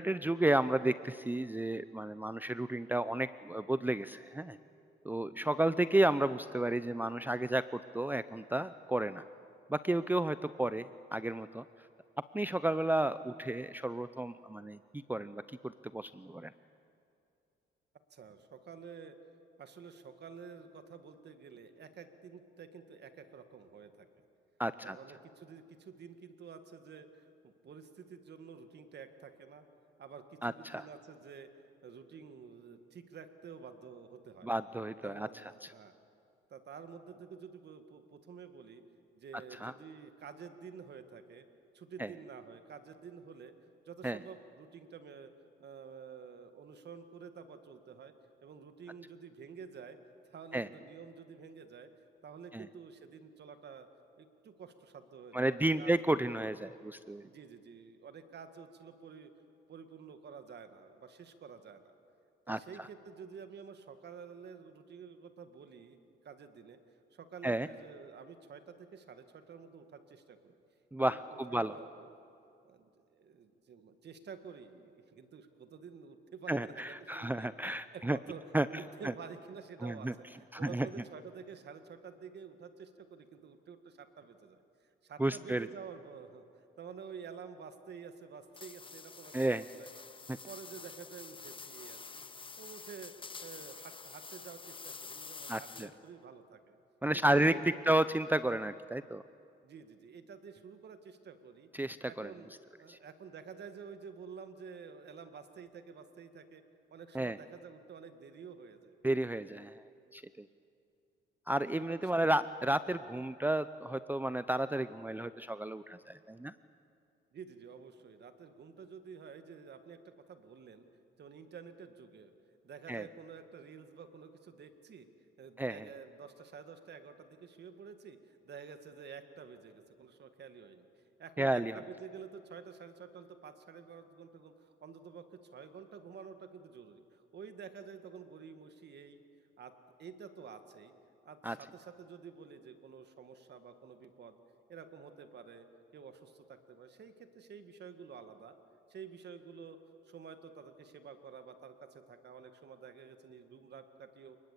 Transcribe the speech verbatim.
এর যুগে আমরা দেখতেছি যে মানে মানুষের রুটিনটা অনেক বদলে গেছে, হ্যাঁ? তো সকাল থেকেই আমরা বুঝতে পারি যে মানুষ আগে যা করতো এখন তা করে না। বা কেউ, কেউ হয়তো করে আগের মতো। আপনি সকালবেলা উঠে সর্বপ্রথম মানে কি করেন বা কি করতে পছন্দ করেন? আচ্ছা, সকালে আসলে সকালের কথা বলতে গেলে একেক দিনটা কিন্তু একেক রকম হয়ে থাকে। আচ্ছা, তার মানে আচ্ছা। কিছুদিন কিছুদিন কিন্তু আছে যে পরিস্থিতির জন্য রুটিনটা এক থাকে না। আবার কিছু, কিছু আচ্ছা, দিন আছে যে রুটিন ঠিক রাখতেও বাধ্য হতে হয়। বাধ্য হইতে হয়। আচ্ছা, আচ্ছা, হ্যাঁ, তা তার মধ্যে থেকে যদি প প প্রথম এ বলি যে আচ্ছা। যদি কাজের দিন হয়ে থাকে, ছুটির হ্যাঁ, দিন না হয়, কাজের দিন হলে হ্যাঁ। যথাসম্ভব রুটিনটা মে আ অনুসরণ করে তারপর চলতে হয় এবং রুটিন আচ্ছা। যদি ভেঙে যায় তাহলে হ্যাঁ, কিন্তু নিয়ম যদি ভেঙে যায় তাহলে হ্যাঁ। কিন্তু সেদিন চলাটা একটু কষ্টসাধ্য হয়ে মানে যায়। অনেক কাজ দিনটাই কঠিন হয়ে যায়। বুঝতে জি, পেরেছি। জি, জি। অনেক কাজ হচ্ছিল পরি পরিপূর্ণ করা যায় না বা শেষ করা যায় না। তো সেই আচ্ছা। ক্ষেত্রে যদি আমি আমার সকালের রুটিনের কথা বলি কাজের দিনে, সকালে হ্যাঁ, যে আমি ছয়টা থেকে সাড়ে ছয়টা র মধ্যে ওঠার চেষ্টা করি। বাহ! এবং খুব উঠার ভালো। পর আ যে চেষ্টা করি কিন্তু কতদিন উঠতে পারি কিনা সেটা তো ঠিক নাই। কত উঠতে পারি কিনা সেটাও আছে। কোথাও কিন্তু ছয়টা থেকে সাড়ে ছয়টা র দিকে উঠার চেষ্টা করি কিন্তু উঠতে, উঠতে সাতটা বেজে যায়। সাতটা বুঝতে বেজে পেরেছি। যাওয়ার পর তার মানে ওই অ্যালার্ম বাজতেই আছে, বাজতেই আছে এরকম একটা হ্যাঁ। পর্যায়ে পরে যে দেখা যায় উঠেছি এই আরকি। তো উঠে এ হাঁট হাঁটতে যাওয়ার চেষ্টা করি এবং হাঁটলে আচ্ছা। শরীর ভালো থাকে। মানে এই শারীরিক এই দিকটাও চিন্তা করেন আরকি, তাই তো? জি, জি, জি। এটা দিয়ে শুরু করার চেষ্টা করি। চেষ্টা করেন, এখন বুঝতে আ পেরেছি। এখন দেখা যায় যে ওই যে বললাম যে অ্যালার্ম বাজতেই থাকে, বাজতেই থাকে। অনেক হ্যাঁ, সময় দেখা যায় উঠতে অনেক দেরিও হয়ে যায়। দেরি হয়ে যায়। হ্যাঁ, সেটাই। আর এমনিতে মানে রা রাতের ঘুমটা হয়তো মানে তাড়াতাড়ি ঘুমাইলে হয়তো সকালে উঠা যায়, তাই না? জি, জি, জি, অবশ্যই। রাতের ঘুমটা যদি হয় এই যে আপনি একটা কথা বললেন, যেমন ইন্টারনেটের যুগে দেখা হ্যাঁ, যায় কোনো একটা রিলস বা কোনো কিছু দেখছি, এ হ্যাঁ, হ্যাঁ। এগা দশটা সাড়ে দশটা এগারোটা র দিকে শুয়ে পড়েছি। দেখা গেছে যে একটা বেজে গেছে। কোনো সময় খেয়ালই হয়নি। এখন খেয়ালই একটা হয় না। বেজে গেলে তো ছয়টা সাড়ে ছয়টা হলে তো পাঁচ সাড়ে পাঁচ ঘন্টা ঘুম অন্ততপক্ষে ছয় ঘন্টা ঘুমানোটা কিন্তু জরুরি। ওই দেখা যায় তখন গড়িমসি এই আর এইটা তো আছেই। আর আচ্ছা, সাথে, সাথে যদি বলি যে কোনো সমস্যা বা কোনো বিপদ এরকম হতে পারে, কেউ অসুস্থ থাকতে পারে। সেই ক্ষেত্রে সেই বিষয়গুলো আলাদা। সেই বিষয়গুলো সময় তো তাদেরকে সেবা করা বা তার কাছে থাকা অনেক সময় দেখা গেছে নির্ঘুম রাত কাটিয়েও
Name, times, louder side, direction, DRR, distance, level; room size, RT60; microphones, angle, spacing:
voice 1, 0.0-4.6 5.0-9.2 9.7-10.9 11.1-11.6 12.3-16.5 24.6-25.0 30.4-30.9 34.4-35.3 35.6-35.7 39.6-39.7 42.0-42.1 44.0-44.2 50.5-50.7 52.5-52.7 55.3-57.2 62.5-62.9 67.4-67.7 70.9-71.7 76.5-78.2 78.5-78.7 79.8-80.1 80.6-80.9 85.2-85.7 89.3-89.6 90.3-90.4 95.5-95.9 97.0-97.5 97.9-99.2 101.7-102.3 102.9-103.0 107.1-107.4 109.0-109.8 110.1-110.5 111.5-116.5 122.9-123.0 125.6-125.9 131.4-131.8 141.4-141.6, right 1 dB, 10° right, 14 dB, 0.6 m, -32 dB
voice 2, 18.1-19.2 19.6-24.2 24.8-29.7 30.0-31.5 31.8-34.5 35.0-35.9 36.5-38.8 39.1-41.5 41.7-43.5 43.9-45.3 45.6-48.1 48.4-50.0 50.2-51.9 52.2-53.9 54.2-55.9 56.4-56.5 57.0-59.3 59.7-61.9 62.5-66.0 66.2-70.6 71.0-72.1 72.6-84.6 85.0-86.4 86.8-89.9 90.4-92.2 92.6-93.1 93.4-96.8 97.1-98.0 99.6-101.7 102.1-102.5 102.8-106.6 106.9-109.0 111.8-112.1 117.3-120.9 121.2-122.3 122.6-125.1 125.4-130.9 131.2-139.2 139.6-139.7 140.0-140.9 141.2-144.4 144.7-145.7 145.9-148.5 148.9-149.8 150.1-154.4, right 6 dB, 60° right, 9 dB, 2.0 m, -50 dB
sound 1, 88.5-96.1, left 4 dB, 25° left, 0.9 m, -48 dB
29.5 x 20.0 x 8.5 m, 2.5 s
cardioid pair, 90°, 20 cm